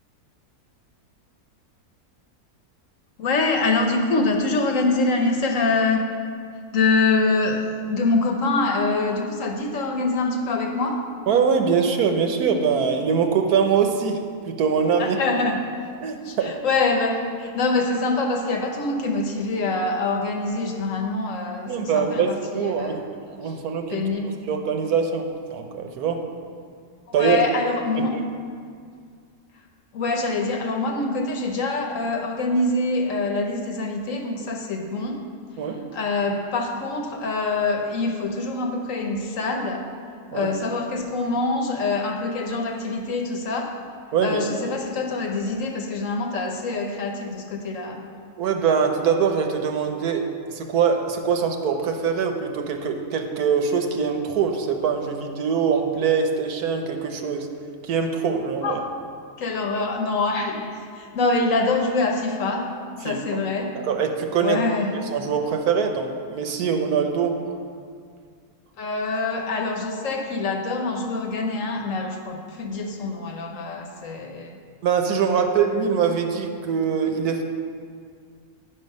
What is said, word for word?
Ouais, alors du coup, on doit toujours organiser l'anniversaire euh, de, de mon copain. Euh, du coup, ça te dit d'organiser un petit peu avec moi? Oui, oui, bien sûr, bien sûr. Ben, il est mon copain, moi aussi. Plutôt mon ami. Ouais, ouais. Non, mais c'est sympa parce qu'il n'y a pas tout le monde qui est motivé à, à organiser. Généralement, euh, Non, c'est c'est un ben, peu la let's partie go. euh, On, on s'en occupe de tout pénible. ce qui est organisation. Donc, euh, tu vois. D'ailleurs, Ouais, alors moi, ouais, j'allais dire. Alors moi, de mon côté, j'ai déjà euh, organisé euh, la liste des invités, donc ça, c'est bon. ouais. Euh, par contre, euh, il faut toujours à peu près une salle, euh, Ouais, savoir qu'est-ce qu'on mange, euh, un peu quel genre d'activité et tout ça. ouais, Euh, je bien ne sais pas sûr. si toi tu aurais des idées parce que généralement tu es assez euh, créatif de ce côté-là. Ouais, ben, tout d'abord, je vais te demander, c'est quoi, c'est quoi son sport préféré ou plutôt quelque, quelque chose qu'il aime trop, je sais pas, un jeu vidéo, en PlayStation, quelque chose qu'il aime trop, genre, Quelle horreur! Non, non mais il adore jouer à FIFA, ça c'est FIFA. vrai. D'accord. Et tu connais Ouais. son joueur préféré, donc Messi, Ronaldo. Euh, alors je sais qu'il adore un joueur ghanéen, mais alors je ne pourrais plus te dire son nom. Alors euh, c'est Ben, si je me rappelle, lui, il m'avait dit que il est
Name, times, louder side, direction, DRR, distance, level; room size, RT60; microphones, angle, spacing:
voice 1, 3.2-6.1 6.7-11.0 15.0-15.6 16.2-23.0 23.9-24.4 27.1-28.1 29.9-35.2 35.9-39.9 40.3-43.7 44.2-48.0 58.6-58.9 59.4-62.7 63.0-63.7 64.4-64.9 68.8-74.6, left 3 dB, 60° left, 3 dB, 1.1 m, -25 dB
voice 2, 11.3-15.2 16.0-16.5 21.6-23.0 23.3-24.1 24.5-26.2 27.1-27.4 27.9-28.2 35.6-35.8 40.3-40.5 44.1-44.4 48.4-57.5 57.8-58.8 63.0-63.4 63.7-64.6 65.1-67.4 74.8-77.4, right 6 dB, 75° right, 5 dB, 1.3 m, -23 dB
9.6 x 6.0 x 5.3 m, 2.1 s
omnidirectional pair, 1.6 m